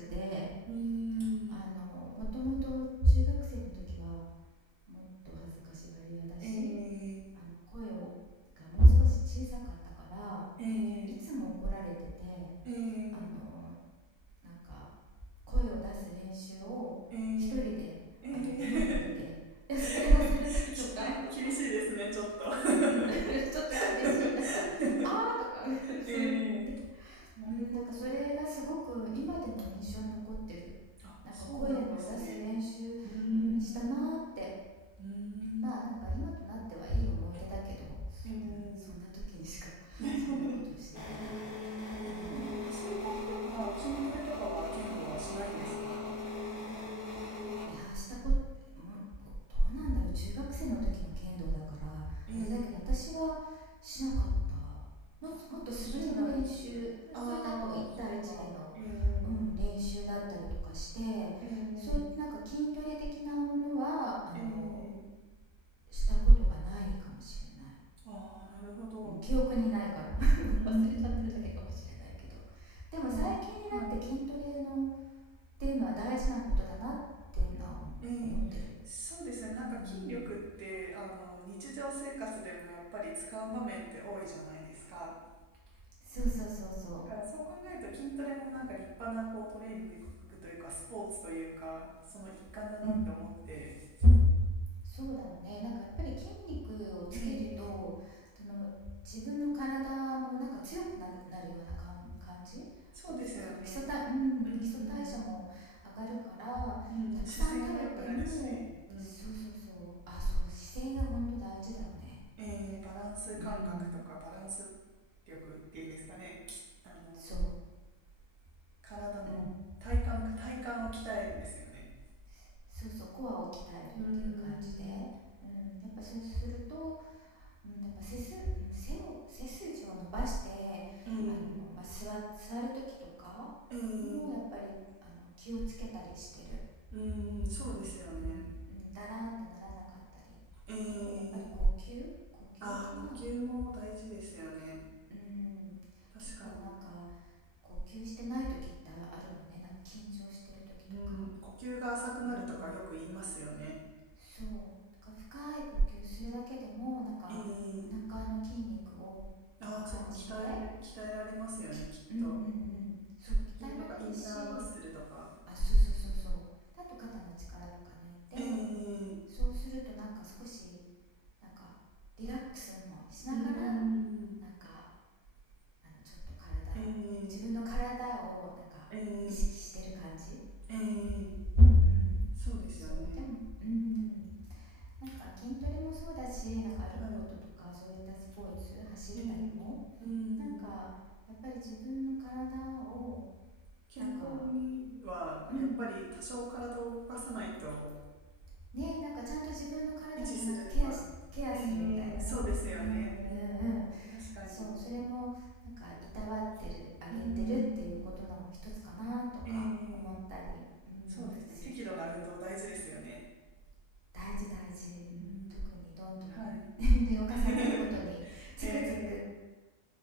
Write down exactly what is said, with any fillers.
で、うん、あのもともと中学生の時はもっと恥ずかしがり屋だし、えー、あの声がもう少し小さかったから、えー、いつも怒られてて、えー、あのなんか声を出す練習を一人で、えーえー、とか厳しいですね、ちょっとちょっと厳しいあーとか、えー、なんかそれがすごく今でも印象に残ってる。なんか声を出す練習、うん、したなーって、うん、まあなんか今となってはいい思い出だけど、うん、そんな時にしかそんなことしてない声楽とか筋トレとかは結構はしないんですか？いや、したこと、うん、どうなんだろう、中学生の時の剣道だから、えー、だけど私はしなかった。もっと素振りの練習、それだといち対いちでの、うん、練習だったりとかして、うん、そういうなんか筋トレ的なものはあの、うん、したことがないかもしれない。ああ、なるほど。記憶にないから忘れちゃってるだけかもしれないけど、でも最近になって筋トレのっていうのは大事なことだなっていうのは思ってる、うん、そうですね。なんか筋力ってあの日常生活でもやっぱり使う場面って多いじゃないですか。そうそうそうそう。だからそう考えると筋トレもなんか立派なこうトレーニングというかスポーツというかその一環だなって思って、うん、そうだよね。なんかやっぱり筋肉をつけると、うん、その自分の体もなんか強くなる、なるような感じ。そうですよね。基礎代、うん、基礎代謝も上がるから、うん、たくさん食べてる、うん、そうそうそう。あ、そう、姿勢が本当大事だよね。えー、バランス感覚とかバランス力っていうんですかね、あのそう体の体幹、体幹を鍛えるんですよね。そうそう、コアを鍛えるっていう感じで、うんうん、やっぱそうすると、うん、やっぱ背筋を背筋を伸ばして、うん、あのまあ、座, 座る時とかも、うん、やっぱりあの気をつけたりしてる。うん、そうですよね。だらーってならなかったり、えー、やっぱり呼吸、呼吸あ呼吸も大事ですよね。確かになんか呼吸してない時ってあるよね。なんか緊張してる時とか、うん、呼吸が浅くなるとかよく言いますよね。そう、深い呼吸するだけでもなんか、えー、中の筋肉をあそう鍛え、鍛えられますよね、きっと。うんうんうん、そう鍛えられるし、インナーマッスルとか、あそうそうそうそう、あと肩の力とかね。で、えー、そうするとなんか少しなんかリラックスもしながら、うん、なんかえー、自分の体をなんか意識してる感じ、えーうん、そうですよね。でも、うん、なんか筋トレもそうだし、なんかアルバイトとかそういったスポーツ走ったりも、うん、なんかやっぱり自分の体を健康にはやっぱり多少体を動かさないと、うん、ね、なんかちゃんと自分の体をケアするケアするみたいな、えー、そうですよね。うんうん、確かにそう、それもいたわってる、あげてるっていうことの一つかなとか思ったり、えーうん、そうですね。適度な運動大事ですよね。大事大事、うん、特にどんどん、はい、動かされることにつくつく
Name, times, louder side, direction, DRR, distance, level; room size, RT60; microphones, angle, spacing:
voice 1, 0.0-0.5 1.5-4.2 4.9-6.7 7.3-8.1 8.6-10.4 11.2-12.5 13.1-13.7 14.4-14.9 15.5-17.0 17.5-18.0 18.3-18.8 19.2-19.3 19.7-20.5 20.8-21.3 22.9-24.0 24.5-24.6 25.0-26.4 27.0-30.7 31.2-34.5 35.6-40.3 40.9-41.2 42.0-42.4 47.7-48.3 48.7-49.0 49.5-54.8 55.2-64.9 65.9-67.7 69.0-70.7 71.2-74.9 75.6-77.0 77.3-77.9 78.2-78.7 79.7-80.3 86.1-87.1 92.8-93.0 94.0-94.3 94.8-98.7 99.0-102.6 103.4-106.9 107.1-108.6 109.0-112.2 113.3-114.0 117.1-117.5 119.3-119.5 122.7-125.1 125.4-127.0 127.6-133.5 134.0-134.7 135.0-136.6 137.6-140.0 140.3-140.4 141.0-142.1 142.6-143.2 145.1-145.7 146.2-147.0 147.6-150.7 151.1-151.3 152.2-152.8 154.2-154.7 155.1-157.4 157.8-159.2 159.8-160.6 162.1-164.7 165.5-166.4 166.8-168.7 169.3-170.8 171.4-171.7 172.2-173.8 174.4-174.8 175.8-176.9 177.3-178.9 179.3-180.4 181.6-182.2 182.8-184.3 185.0-187.0 187.6-189.8 190.4-190.9 191.3-193.2 194.0-194.4 195.5-195.9 198.7-201.0 201.3-202.4 202.7-205.4 205.8-209.6 209.9-212.3 214.1-219.2, equal, 45° right, -5 dB, 0.9 m, -35 dB
voice 2, 0.7-1.7 6.4-7.3 10.6-11.2 12.6-13.4 17.1-17.7 18.2-19.2 19.8-23.1 23.7-25.1 25.9-26.7 27.4-28.2 31.0-32.4 33.0-34.1 35.0-35.6 38.2-38.9 40.0-40.7 42.0-46.2 52.3-52.9 55.8-56.9 57.1-59.3 61.4-62.1 64.3-65.1 68.0-69.2 70.4-71.4 73.0-73.3 73.7-74.0 78.0-78.6 78.9-85.2 87.0-93.9 97.1-97.7 102.9-103.9 104.4-105.2 106.9-109.3 112.4-114.7 115.3-116.6 116.8-117.3 118.8-119.5 119.8-121.9 123.9-125.0 131.1-131.7 133.7-134.4 136.9-138.5 140.7-141.5 142.6-144.8 146.1-146.7 150.9-153.8 157.3-157.9 159.6-162.4 163.2-165.4 168.3-169.2 173.3-174.4 176.7-177.4 178.9-179.5 180.7-181.4 182.4-183.2 187.0-187.3 189.1-189.7 190.0-190.7 193.9-198.0 199.6-199.7 200.2-201.0 201.5-203.7 204.1-204.7 207.1-207.9 209.4-210.2 211.2-213.2 215.2-215.6 216.3-216.7 217.3-217.9 218.2-219.2, right 1 dB, 80° right, -4 dB, 1.3 m, -38 dB
sound 1, 40.9-47.7, left 2 dB, 75° left, 1.7 m, -40 dB
4.7 x 2.8 x 2.4 m, 1.2 s
omnidirectional pair, 1.6 m